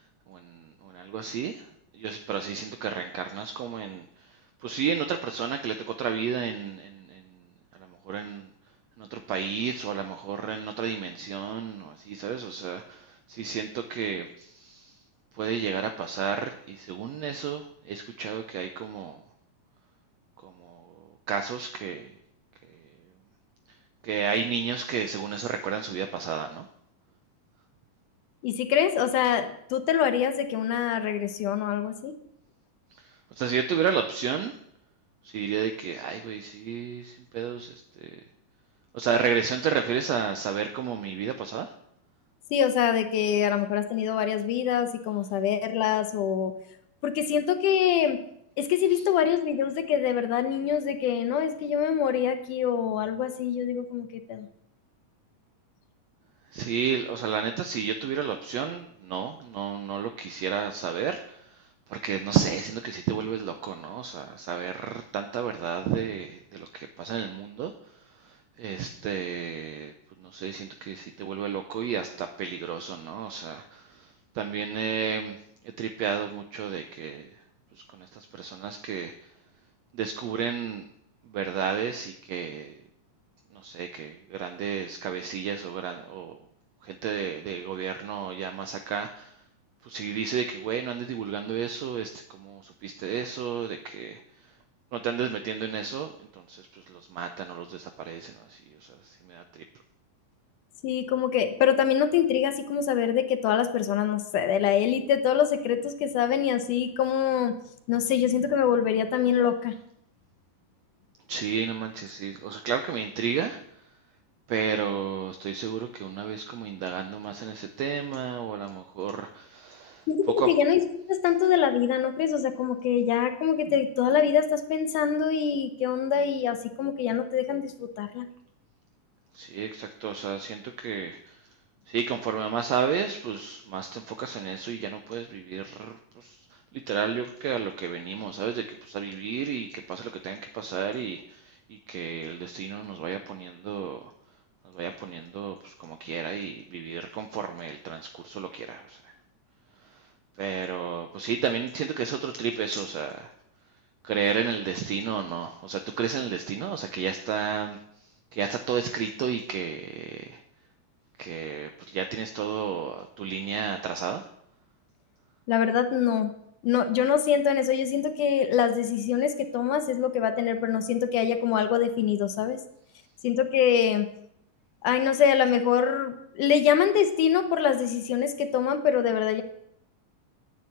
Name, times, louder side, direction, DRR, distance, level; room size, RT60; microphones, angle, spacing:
voice 1, 0.3-1.7 1.9-7.2 7.8-8.5 9.0-14.9 15.3-19.2 20.4-22.2 22.7-22.9 24.0-26.7 32.9-34.5 35.2-38.2 38.9-41.7 48.9-49.1 56.5-67.7 68.1-69.9 70.2-75.4 75.8-77.4 77.7-79.3 79.9-80.9 81.3-82.8 83.5-86.4 86.8-89.3 89.8-94.2 94.9-99.6 111.3-113.6 114.5-120.1 120.4-120.5 129.3-131.4 131.9-144.1 144.6-149.1 149.8-150.1 150.4-153.3 154.0-160.4 161.2-164.3, right 7 dB, 90° right, 8 dB, 1.5 m, -32 dB
voice 2, 28.4-32.2 42.5-46.6 47.0-48.2 48.6-54.5 100.8-107.6 107.9-109.8 120.1-120.8 121.1-128.3 165.5-166.3 166.6-172.6 173.2-174.1 174.8-179.4, left 9 dB, 75° left, 9 dB, 2.3 m, -24 dB
10.0 x 7.5 x 8.3 m, 0.73 s
omnidirectional pair, 3.8 m